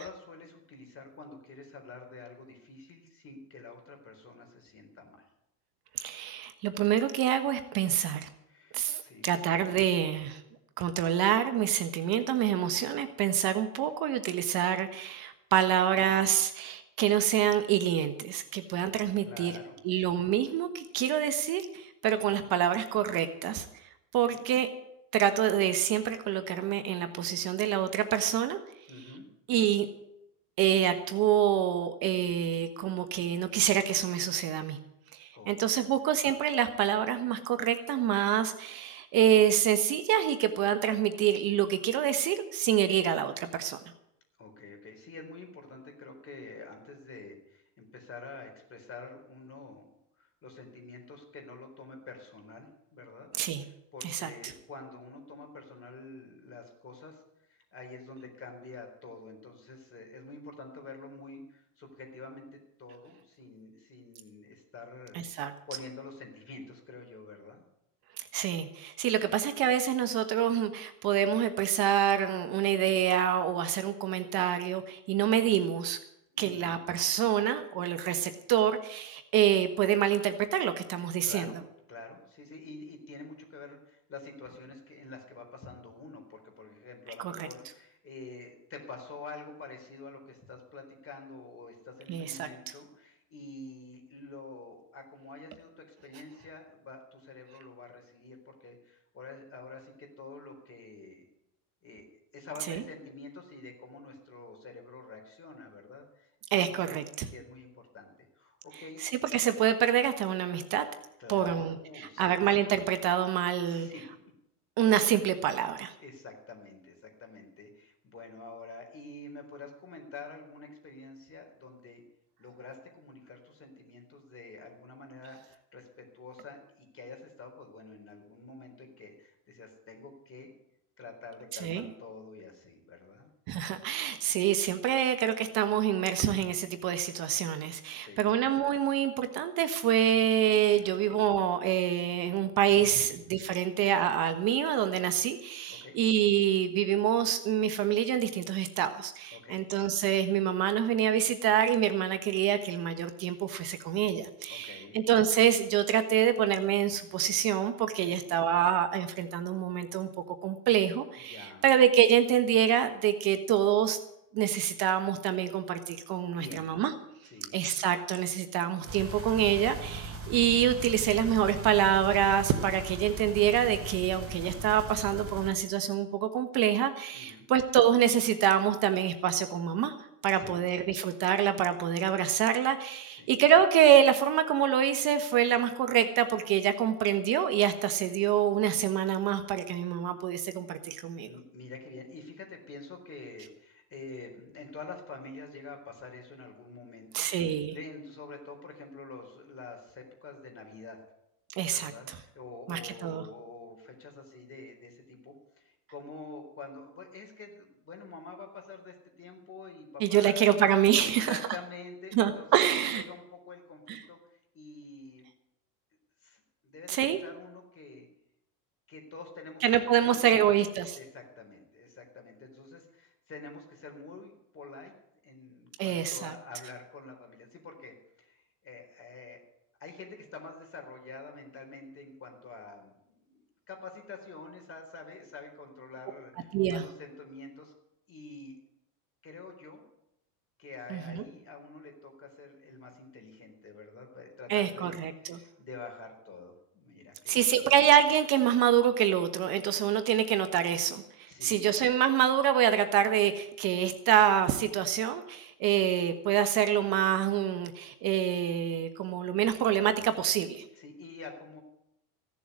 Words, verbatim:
sueles utilizar cuando quieres hablar de algo difícil sin que la otra persona se sienta mal? Lo primero que hago es pensar, s- Sí, tratar de controlar mis sentimientos, mis emociones, pensar un poco y utilizar palabras que no sean hirientes, que puedan transmitir claro, lo mismo que quiero decir, pero con las palabras correctas, porque trato de siempre colocarme en la posición de la otra persona ujú, y eh, actúo eh, como que no quisiera que eso me suceda a mí. Entonces correcto. busco siempre las palabras más correctas, más eh, sencillas y que puedan transmitir lo que quiero decir sin herir a la otra persona. Okey, okey. Sí, es muy importante, creo que antes de empezar a expresar uno los sentimientos, que no lo tome personal, ¿verdad? Sí, exacto. Porque cuando uno toma personal las cosas, ahí es donde cambia todo. Entonces, eh, es muy importante verlo muy subjetivamente todo, sin sin estar Exacto. poniendo los sentimientos, creo yo, ¿verdad? Sí, sí, lo que pasa es que a veces nosotros mm, podemos expresar mm, una idea o hacer un comentario y no medimos que la Ujú. persona o el receptor eh, puede malinterpretar lo que estamos diciendo. Claro, claro, sí, sí, y y tiene mucho que ver las situaciones que en las que va pasando uno, porque, por ejemplo, a lo mejor, Correcto, eh, te pasó algo parecido a lo que estás platicando o estás en ese exacto, momento, y lo a como haya sido tu experiencia, va tu cerebro lo va a recibir, porque ahora ahora sí que todo lo que, eh, es a base de sí, sentimientos y de cómo nuestro cerebro reacciona, ¿verdad? es Entonces, sí correcto. sí es muy importante. Okey, Sí, porque se puede perder hasta una amistad por mm, claro, uh, haber sí. malinterpretado mal Sí, una simple palabra. exactamente, exactamente. Bueno, ahora, ¿y me podrás comentar alguna experiencia donde lograste comunicar tus sentimientos de alguna manera respetuosa y que hayas estado, pues bueno, en algún momento en que decías, tengo que tratar de calmar Sí. todo y así, ¿verdad? Sí, siempre creo que estamos inmersos en ese tipo de situaciones, pero Sí, una muy, muy importante fue, yo vivo eh, en un país diferente a- al mío, a donde nací, okey, y vivimos mi familia y yo en distintos estados. okey, Entonces mi mamá nos venía a visitar y mi hermana quería que el mayor tiempo fuese con ella. okey, Entonces, yo traté de ponerme en su posición, porque ella sí, estaba enfrentando un momento un poco complejo, ya, pero de que ella entendiera de que todos necesitábamos también compartir con nuestra mamá. tiempo, sí, Exacto, necesitábamos tiempo con ella y utilicé las mejores palabras para que ella entendiera de que aunque ella estaba pasando por una situación un poco compleja, ujú, pues todos necesitábamos también espacio con mamá para sí, poder disfrutarla, para poder abrazarla. Y sí, creo que la forma como lo hice fue la más correcta porque ella comprendió y hasta se dio una semana más para que mi mamá pudiese compartir conmigo. M mira qué bien. Y fíjate, pienso que, em, en todas las familias llega a pasar eso en algún momento, Sí, de en sobre todo, por ejemplo, los las épocas de Navidad, ¿verdad? exacto, O más que todo. o o fechas así de de ese tipo, como cuando bue es que, bueno, mamá va a pasar de este tiempo y Y yo la papá quiero para mí. exactamente, entonces ahí llega un poco el conflicto y s debe de Sí, pensar uno que que todos tenemos que no ese podemos ser tiempo. egoístas. Exactamente, exactamente. Entonces, tenemos que ser muy polite en cuanto a Exacto, hablar con la familia. Sí, porque, eh eh, hay gente que está más desarrollada mentalmente en cuanto a, mm, capacitaciones, sa sabe sabe controlar más empatía. los sentimientos, y creo yo que a Ujú, ahí a uno le toca ser el más inteligente, ¿verdad? Pe tratar es de correcto. de bajar todo. Mira, qué Sí, bien. siempre hay alguien que es más maduro que el otro, entonces uno tiene que notar eso. Si Sí, yo soy más madura, voy a tratar de que esta situación eh, pueda ser lo más, mm, eh, como lo menos problemática posible. sí, y a como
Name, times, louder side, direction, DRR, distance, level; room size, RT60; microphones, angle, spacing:
voice 1, 0.0-5.3 8.5-9.3 19.2-19.8 22.4-22.5 24.3-24.5 28.9-29.3 35.3-35.8 44.4-53.3 53.6-57.2 57.5-67.6 69.2-69.3 76.3-76.8 81.0-81.6 81.9-101.2 101.8-106.6 106.8-107.0 107.3-108.1 108.4-109.0 111.2-112.4 113.7-114.0 116.0-122.0 122.4-130.5 131.0-133.3 137.9-138.3 140.8-140.9 142.7-143.1 145.7-146.0 149.3-149.6 154.5-155.0 158.0-158.3 161.2-161.7 166.4-166.8 167.2-167.6 177.1-177.5 180.3-180.6 183.1-183.3 191.2-201.0 201.7-210.6 211.0-212.6 212.9-215.2 216.2-218.1 218.9-219.7 220.0-220.6 221.0-224.9 225.2-229.4 229.8-233.4 233.7-237.7 238.1-238.6 239.2-239.8 240.6-245.0 245.2-247.6 250.1-250.2 251.3-251.6 260.7-261.6, left 3 dB, 30° left, 4 dB, 4.2 m, -47 dB
voice 2, 5.9-8.3 8.7-10.4 10.8-19.5 19.8-23.7 24.1-24.7 25.1-28.6 29.5-29.9 30.6-34.8 35.1-43.8 53.4-53.6 54.0-54.5 65.1-65.5 68.3-76.0 76.4-81.5 87.2-87.5 92.1-92.5 102.7-102.8 106.5-107.3 109.0-110.8 111.3-111.8 112.2-113.9 114.8-115.9 131.6-131.8 133.5-164.0 164.3-166.9 167.5-179.9 180.2-191.3 197.1-197.8 201.6-202.1 202.7-203.2 210.0-211.4 212.1-213.0 213.9-214.0 216.9-217.2 219.6-221.0 225.8-226.3 236.5-236.8 240.9-241.2 244.5-245.4 247.3-260.6, right 10 dB, 50° right, 9 dB, 1.4 m, -26 dB
sound 1, 168.8-175.5, right 2 dB, 30° right, 4.3 m, -39 dB
16.0 x 7.2 x 9.7 m, 0.80 s
supercardioid pair, 110°, 46 cm